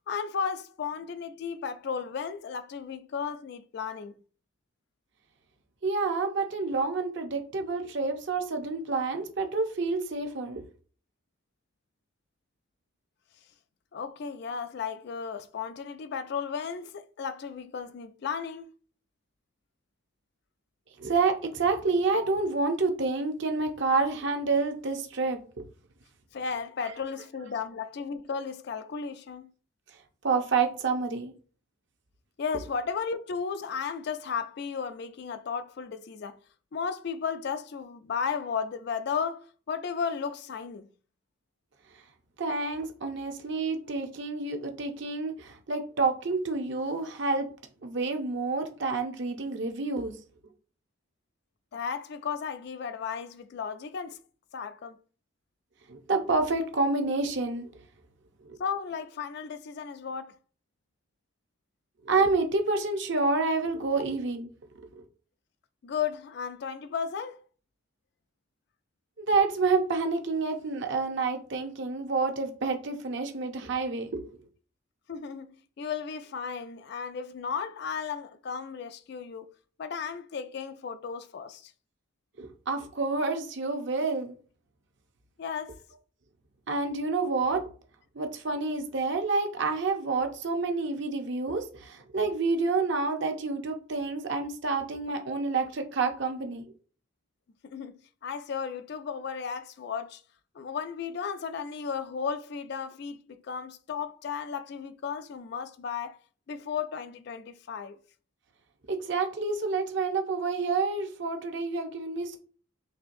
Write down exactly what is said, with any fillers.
And for spontaneity, petrol wins, electric vehicles need planning. Yeah, but in long unpredictable trips or sudden plans, petrol feels safer. Okay, yes, like uh, spontaneity, petrol wins, electric vehicles need planning. Exact, exactly, I don't want to think can my car handle this trip? Fair, petrol is freedom, electric vehicle is calculation. Perfect summary. Yes, whatever you choose, I am just happy you are making a thoughtful decision. Most people just buy what, whether whatever looks shiny. Thanks. Honestly, taking you taking like talking to you helped way more than reading reviews. That's because I give advice with logic and sarcasm. The perfect combination. So, like, final decision is what? I'm eighty percent sure I will go E V. Good, and twenty percent? That's my panicking at n- uh, night thinking, what if battery finish mid highway? You will be fine, and if not, I'll come rescue you. But I'm taking photos first. Of course you will. Yes. And you know what? What's funny is there, like I have watched so many E V reviews, like video now that YouTube thinks I'm starting my own electric car company. I saw YouTube overreacts. Watch one video, and suddenly your whole feed, uh, feed becomes top ten luxury vehicles you must buy before twenty twenty-five. Exactly, so let's wind up over here. For today, you have given me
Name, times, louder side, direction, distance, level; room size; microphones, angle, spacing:
voice 1, 0.1-4.1 13.9-18.7 26.3-29.5 32.4-36.4 36.7-40.9 51.7-54.2 54.5-55.0 58.6-60.4 65.8-67.4 75.1-79.5 79.8-81.7 85.4-85.8 97.6-100.2 100.5-106.2 106.5-108.0, left 6 dB, 50° left, 0.3 m, -34 dB
voice 2, 5.8-10.6 21.0-25.4 30.2-31.3 42.4-47.5 47.8-50.1 55.9-57.7 58.4-58.6 62.0-64.5 64.9-65.0 69.2-74.2 82.4-84.3 86.7-87.6 88.1-96.6 108.9-112.4, right 3 dB, 55° right, 0.7 m, -28 dB
4.2 x 3.2 x 2.6 m
head